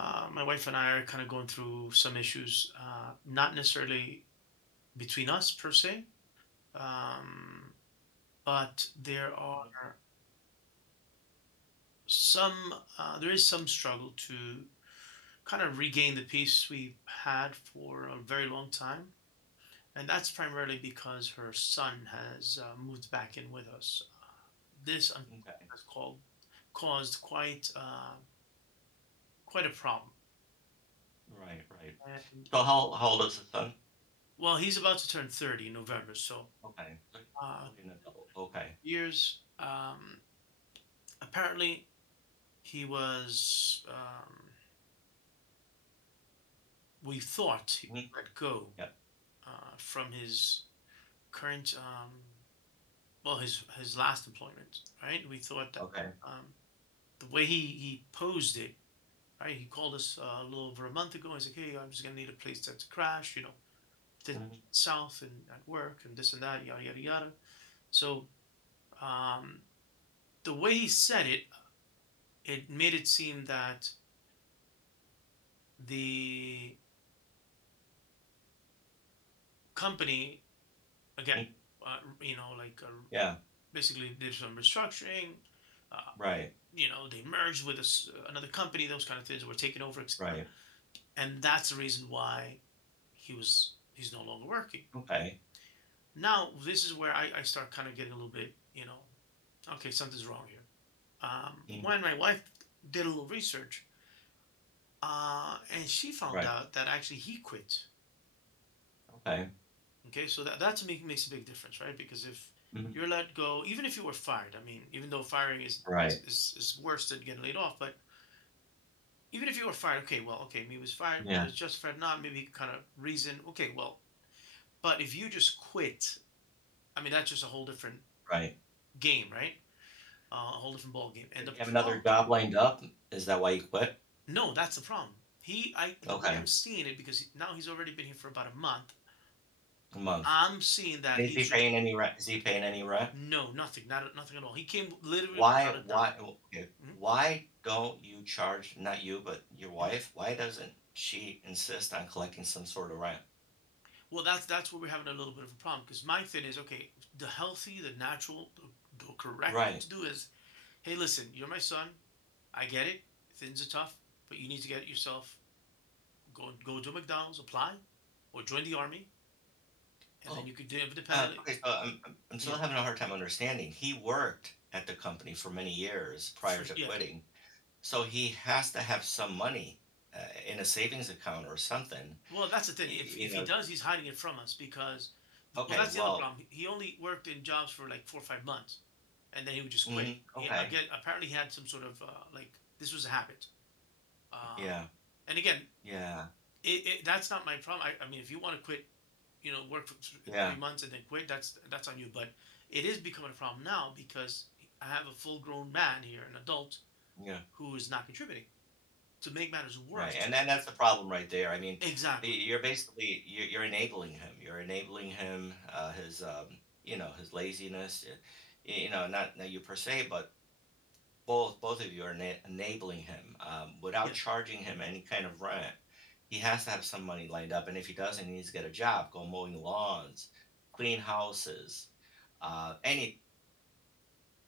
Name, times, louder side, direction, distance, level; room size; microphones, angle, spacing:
voice 1, 0.0-4.2 4.9-6.0 6.7-7.7 8.5-9.9 12.1-19.1 19.6-24.4 24.8-25.2 25.7-26.2 26.5-28.2 29.5-30.1 32.0-32.4 34.4-36.4 37.3-37.7 38.8-40.2 41.3-41.8 42.6-44.2 47.0-47.9 48.1-48.7 49.4-50.6 50.9-51.0 51.3-52.3 53.2-55.7 56.2-56.5 57.2-58.7 59.4-63.5 64.2-64.4 64.7-68.2 69.0-69.6 70.4-71.6 72.4-73.9 75.8-76.7 79.8-80.4 81.2-81.4 81.8-83.1 83.7-85.4 85.9-86.1 86.7-90.4 91.2-92.6 93.2-94.8 96.2-98.5 98.7-99.0 99.7-100.6 101.2-102.4 102.8-103.8 104.1-104.2 105.0-107.8 110.1-112.5 112.9-115.8 116.3-118.4 119.3-124.0 124.3-126.2 127.0-128.0 128.9-129.5 129.8-132.0 134.3-135.2 135.4-138.8 140.2-141.6 143.1-146.0 146.8-147.0 149.8-150.0 153.9-156.9 157.1-158.7 159.0-159.5 159.9-162.0 162.5-163.0 163.4-163.9 164.3-165.4 166.3-167.8 168.3-169.0 170.2-171.4 172.4-172.6 176.5-176.9 182.3-185.1 185.7-188.8 189.3-190.1 190.4-192.5 192.8-193.3 194.3-194.7 195.3-195.6 196.6-198.8 199.4-200.2 200.5-204.4 204.8-206.7 207.5-208.4 209.2-210.1 211.8-212.4 224.0-224.1, left 6 dB, 85° left, 0.6 m, -36 dB
voice 2, 31.3-31.9 32.2-33.7 36.8-37.2 37.8-38.7 47.9-48.0 55.8-56.1 64.3-64.5 83.1-83.4 86.2-86.5 90.2-90.4 95.1-95.3 101.7-101.8 106.3-106.5 109.2-109.5 112.7-113.0 115.9-116.1 121.2-121.4 128.3-128.5 131.5-133.9 136.1-136.4 139.9-140.3 141.1-143.1 145.3-146.6 146.9-147.4 147.6-150.7 150.9-153.2 159.5-159.8 170.3-170.4 171.1-174.3 174.7-177.2 177.8-179.7 180.1-182.4 182.9-183.5 185.5-186.2 189.9-190.7 194.6-194.8 195.9-196.3 200.3-200.5 207.2-207.4 209.9-212.0 212.2-216.4 216.8-220.2 221.3-230.4 230.7-231.8 232.1-233.1, right 1 dB, 5° right, 0.9 m, -35 dB
3.0 x 2.2 x 2.7 m
head